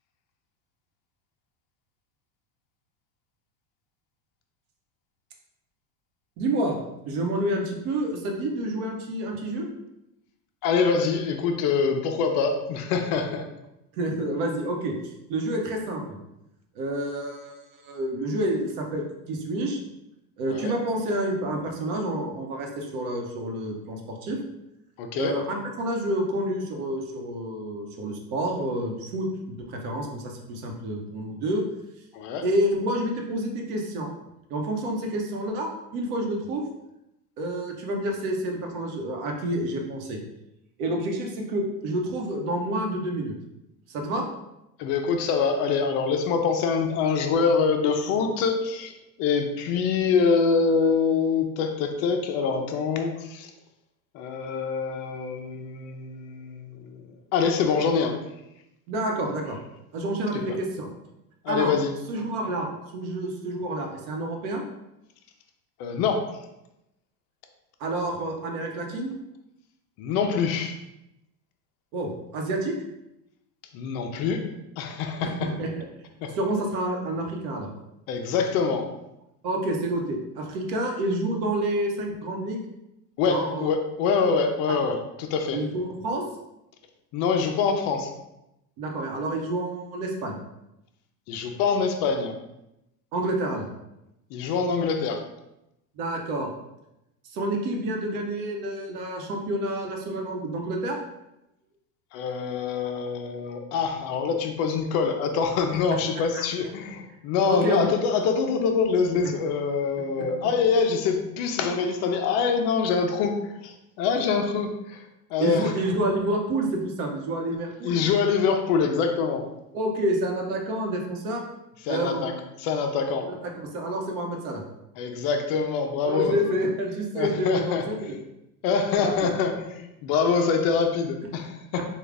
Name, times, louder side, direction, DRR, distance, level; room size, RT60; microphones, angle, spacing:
voice 1, 6.4-6.8 7.0-9.7 13.9-16.2 16.8-17.6 17.8-19.8 20.4-24.4 25.2-31.6 32.4-34.1 34.5-36.6 37.4-40.2 40.8-43.3 43.9-44.3 58.9-59.5 59.9-60.9 61.5-61.7 62.1-64.6 67.8-69.1 71.9-72.7 75.2-75.8 76.3-77.7 79.4-82.6 83.2-83.7 85.5-86.2 88.8-90.4 93.1-93.7 96.0-96.5 97.2-101.0 106.3-106.4 107.5-107.9 115.4-118.0 119.7-121.4 121.9-122.3 123.2-124.6 126.0-128.1 129.0-129.3, right 1 dB, 65° right, 1 dB, 1.0 m, -28 dB
voice 2, 10.6-13.5 20.5-20.7 25.0-25.4 32.1-32.4 44.8-48.9 49.2-53.5 54.1-57.0 57.3-58.2 60.3-60.4 61.4-61.9 65.8-66.3 70.0-70.8 73.7-74.4 74.8-75.5 76.2-76.4 78.1-78.9 83.2-85.6 87.1-88.1 91.3-92.3 94.3-95.2 102.1-115.0 115.3-115.7 117.8-119.4 121.8-122.3 122.6-123.3 125.0-126.3 127.1-127.8 128.6-131.8, left 5 dB, 35° left, 4 dB, 0.4 m, -25 dB
3.7 x 2.3 x 3.4 m, 0.89 s
supercardioid pair, 125°, 48 cm